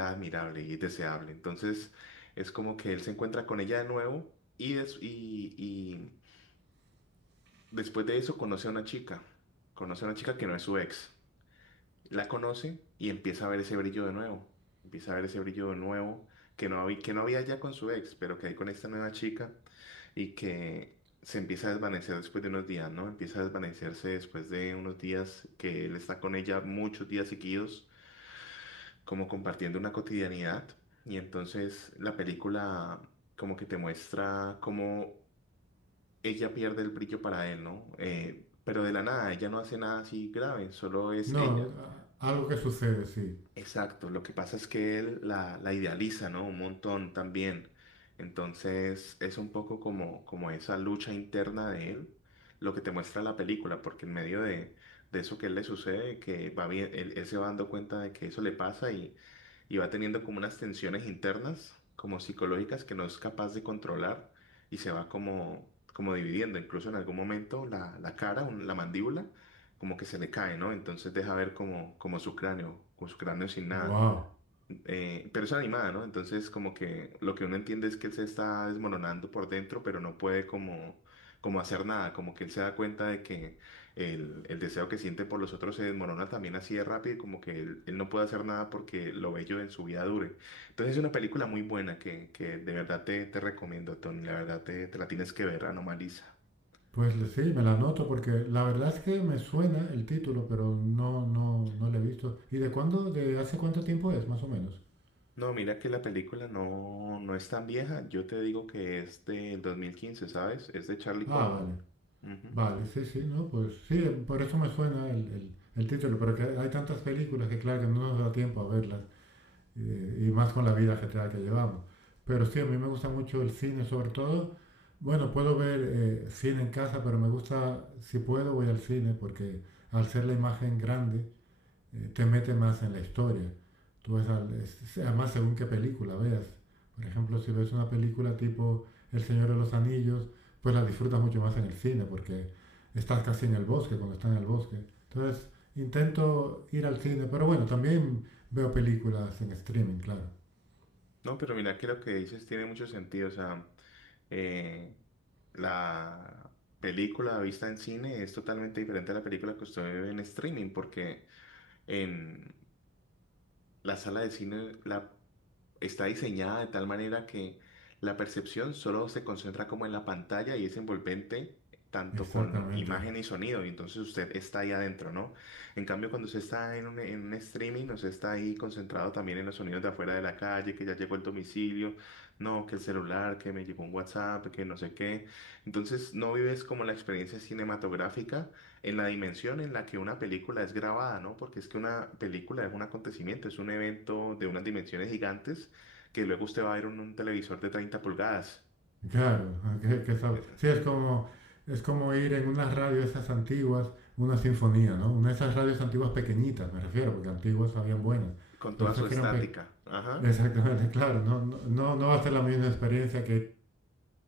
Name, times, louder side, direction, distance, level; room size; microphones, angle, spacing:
voice 1, 0.0-4.3 4.6-6.5 7.7-9.3 9.8-11.1 12.1-14.4 14.9-20.8 21.2-30.6 31.1-33.1 33.4-35.1 36.2-41.7 43.6-52.1 52.6-64.2 64.7-65.7 65.9-73.9 74.7-96.3 105.4-111.7 112.2-112.6 151.2-155.0 155.5-156.4 156.8-162.5 163.8-165.1 165.8-171.5 171.9-198.6 208.6-210.3, left 2 dB, 75° left, 1.6 m, -36 dB
voice 2, 41.3-43.3 73.7-74.2 96.9-104.7 111.3-111.8 112.5-115.5 115.8-119.0 119.8-121.8 122.3-124.5 125.0-129.6 129.9-131.2 131.9-133.5 134.0-136.5 137.0-138.8 139.1-140.3 140.6-142.5 142.9-144.8 145.1-145.4 145.8-148.2 148.5-150.3 172.1-173.0 199.0-203.9 204.2-208.3 208.8-209.5 210.2-213.4, right 1 dB, 55° right, 2.2 m, -30 dB
12.5 x 9.5 x 5.6 m
head